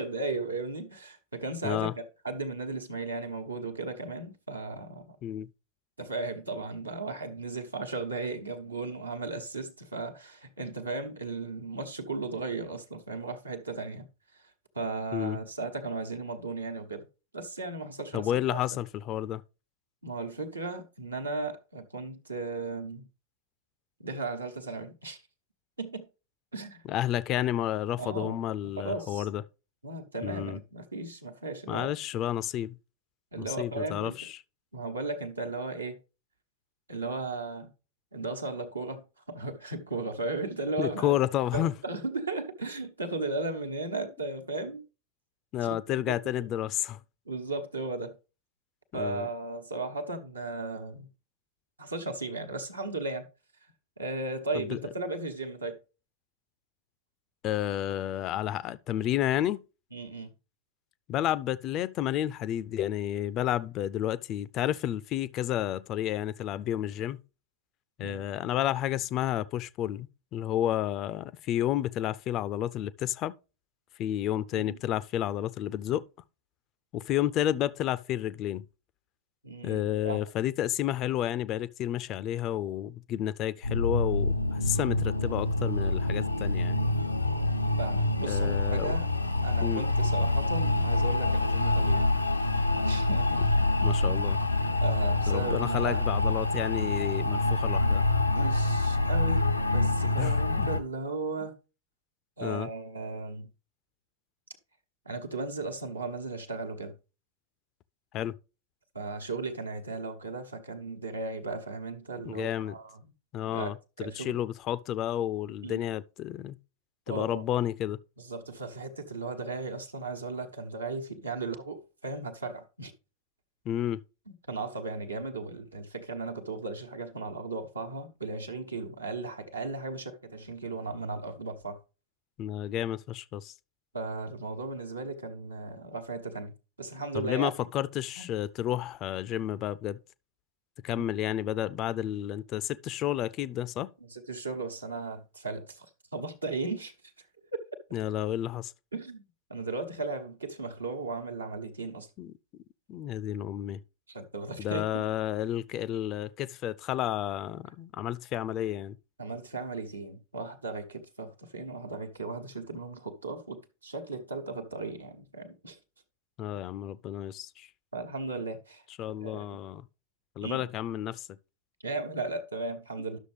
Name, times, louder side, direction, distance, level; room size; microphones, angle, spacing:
voice 1, 0.0-5.2 6.0-14.1 14.3-14.5 14.7-17.1 17.3-18.6 20.0-23.0 24.0-25.2 25.8-26.1 26.5-26.8 28.0-28.4 28.8-29.3 29.8-31.9 33.3-34.2 34.7-36.0 36.9-37.7 38.1-41.2 41.5-44.8 45.6-46.2 47.3-48.2 48.9-51.1 51.8-53.2 54.0-55.8 59.9-60.3 68.0-68.2 74.5-74.8 79.4-80.2 87.8-89.1 89.4-92.1 92.8-93.5 94.8-96.0 98.3-99.4 99.7-101.5 102.4-103.5 105.0-106.9 108.9-113.1 113.5-114.4 115.6-115.8 117.1-117.4 118.2-122.9 124.3-131.8 133.9-136.5 136.8-137.5 138.2-138.3 140.9-141.1 144.1-145.9 146.1-146.9 147.5-147.6 148.9-149.2 149.5-152.1 154.1-155.0 159.2-165.8 167.9-168.8 169.2-169.6 170.4-170.7 171.8-173.2, right 3 dB, 80° right, 1.1 m, -36 dB
voice 2, 1.6-1.9 5.2-5.5 15.1-15.4 18.1-19.4 26.9-29.4 30.2-30.6 31.7-32.8 33.4-34.4 40.8-41.7 45.5-47.0 48.9-49.3 54.5-54.8 57.4-59.6 61.1-67.2 68.0-73.3 74.0-76.0 76.9-78.6 79.6-86.8 88.2-88.9 89.6-89.8 93.8-94.4 95.3-98.0 100.2-100.7 102.4-102.7 108.1-108.3 112.2-112.8 113.3-116.6 117.1-118.0 123.7-124.0 132.4-133.5 137.1-140.0 140.8-143.9 147.9-148.7 152.2-152.3 152.9-153.8 154.6-159.0 166.4-167.7 169.0-169.9 170.4-171.3, left 12 dB, 35° left, 0.4 m, -31 dB
sound 1, 83.6-100.8, left 2 dB, 85° left, 0.5 m, -26 dB
11.0 x 6.4 x 3.3 m
figure-of-eight pair, 95°, 0 cm